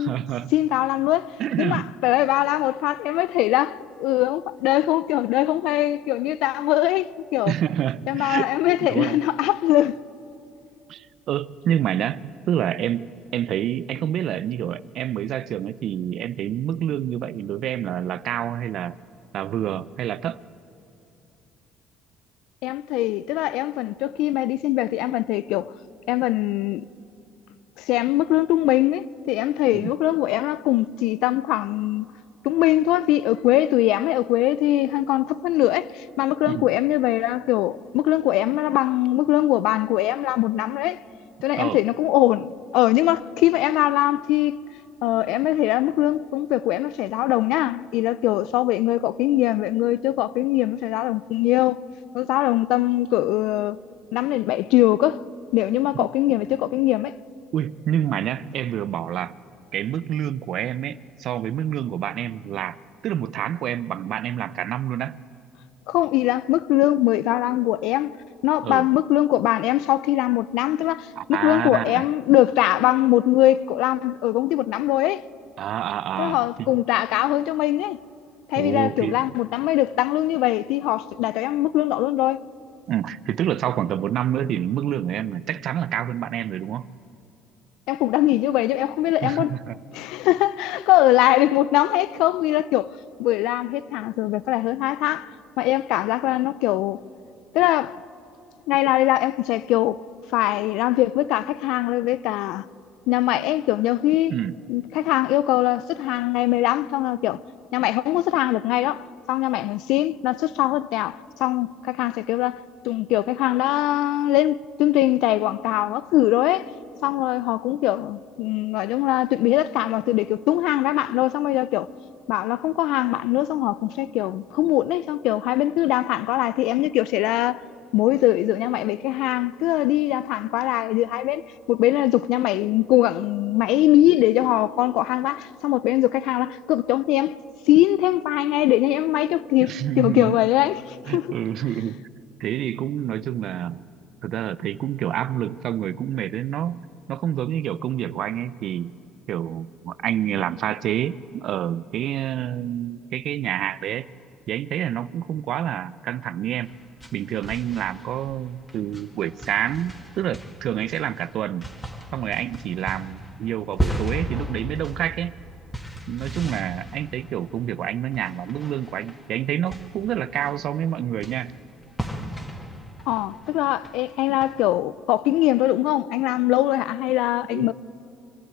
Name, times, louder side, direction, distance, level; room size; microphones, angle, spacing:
voice 1, 0.0-0.5 1.4-1.9 7.5-8.6 8.9-9.2 10.9-19.0 19.3-20.4 29.7-29.9 36.5-36.7 41.6-41.8 55.9-56.1 57.5-59.3 59.7-62.8 63.0-65.2 68.6-68.9 71.2-72.0 75.6-76.8 78.6-79.3 82.9-86.9 89.2-89.8 104.3-104.6 139.6-140.4 141.1-142.1 142.4-143.8 144.2-146.8 147.1-148.9 149.3-154.1 154.5-156.7 157.1-161.7 162.1-165.3 166.1-171.5 177.5-177.7, right 11 dB, 60° right, 0.5 m, -27 dB
voice 2, 0.5-7.5 8.1-10.0 22.6-25.7 26.1-26.9 27.8-32.1 32.4-41.0 41.4-44.6 45.0-51.8 52.1-53.8 54.1-55.2 55.5-57.1 65.9-68.1 68.4-75.2 76.2-78.0 78.5-82.4 87.9-89.5 89.9-92.9 93.2-97.0 97.5-98.0 98.7-100.0 100.3-102.6 103.1-104.3 104.7-107.4 107.7-112.6 112.8-116.7 117.0-121.9 122.3-127.6 127.9-131.4 131.7-137.4 137.7-141.3 173.1-177.7, left 15 dB, 80° left, 0.4 m, -22 dB
sound 1, 156.6-174.7, right 1 dB, 10° left, 2.2 m, -35 dB
24.5 x 12.5 x 9.1 m
cardioid pair, 105°, 0 cm